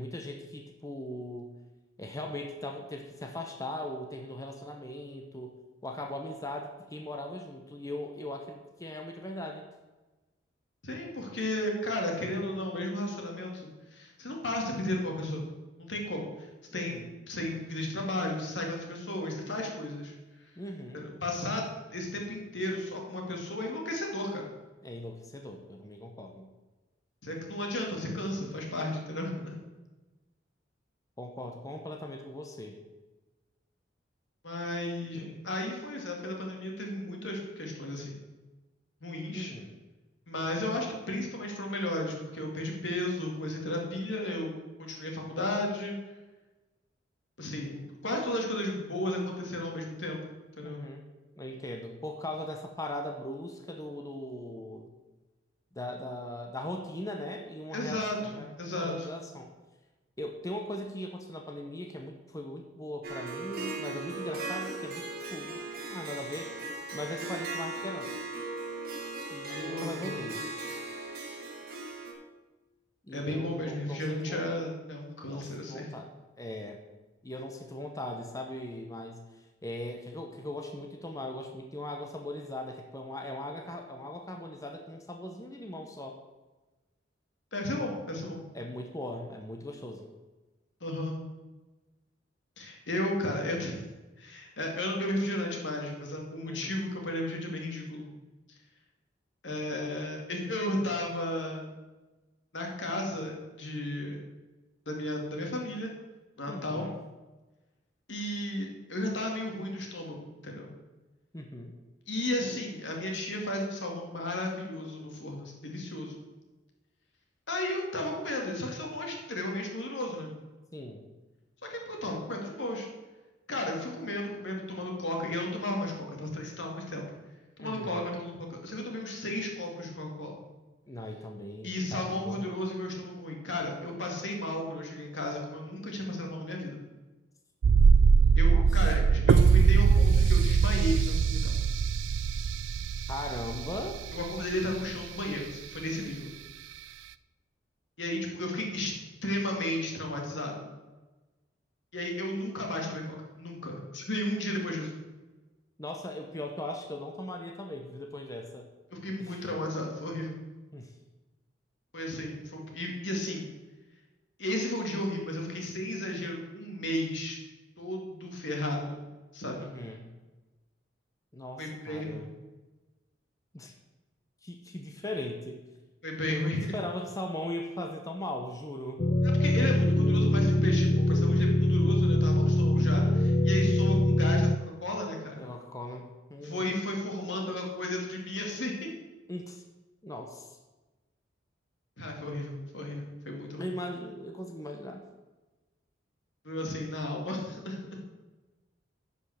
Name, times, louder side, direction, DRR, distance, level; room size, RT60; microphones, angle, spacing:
voice 1, 0.0-1.5 2.0-5.5 5.8-9.6 16.7-17.1 20.6-21.0 24.8-26.5 31.2-32.8 39.3-39.8 50.6-51.0 51.4-54.9 55.7-58.5 58.8-59.5 60.2-65.6 65.9-66.5 66.9-68.1 69.3-70.4 73.1-74.6 75.3-76.1 76.4-76.8 77.2-79.2 79.6-86.2 88.5-90.1 96.5-96.8 106.5-106.9 111.3-111.7 120.7-121.1 127.6-128.0 130.9-132.5 138.4-138.9 139.3-139.5 143.1-144.0 155.8-158.7 159.2-159.4 160.7-160.9 169.5-170.1 171.3-172.3 173.5-173.7 174.4-175.6 176.3-179.0 182.8-183.2 185.4-186.7 189.3-189.6 190.0-190.5 193.6-195.0, left 1 dB, 20° left, 3 dB, 0.9 m, -39 dB
voice 2, 10.8-15.4 15.8-20.1 20.9-21.6 21.9-24.5 27.2-29.5 34.4-38.2 39.0-39.5 40.3-44.5 44.8-46.0 47.4-50.2 50.6-50.9 57.7-59.1 69.5-70.2 73.1-75.9 87.5-88.4 90.8-91.2 92.6-93.9 94.2-98.1 99.4-101.7 102.5-104.2 104.9-105.9 106.4-106.9 108.1-110.7 112.1-116.2 117.5-120.3 121.6-122.9 123.5-127.0 127.6-130.3 131.6-136.8 138.4-141.5 144.1-146.3 148.0-148.9 149.2-150.6 151.9-154.9 158.9-160.4 161.9-163.5 164.4-167.4 167.8-169.1 169.3-169.7 171.6-172.3 176.0-176.8 179.4-184.5 184.8-185.4 186.4-188.9 192.0-193.7 196.4-198.0, left 1 dB, 80° left, 1 dB, 2.3 m, -34 dB
Harp, 63.0-72.1, right 2 dB, 55° right, 2.0 m, -38 dB
sound 1, 137.6-144.4 144.7-144.8, right 5 dB, 80° right, 0.4 m, -22 dB
sound 2, 179.0-184.5, left 1 dB, 40° left, 0.6 m, -24 dB
10.5 x 5.5 x 6.5 m, 1.1 s
head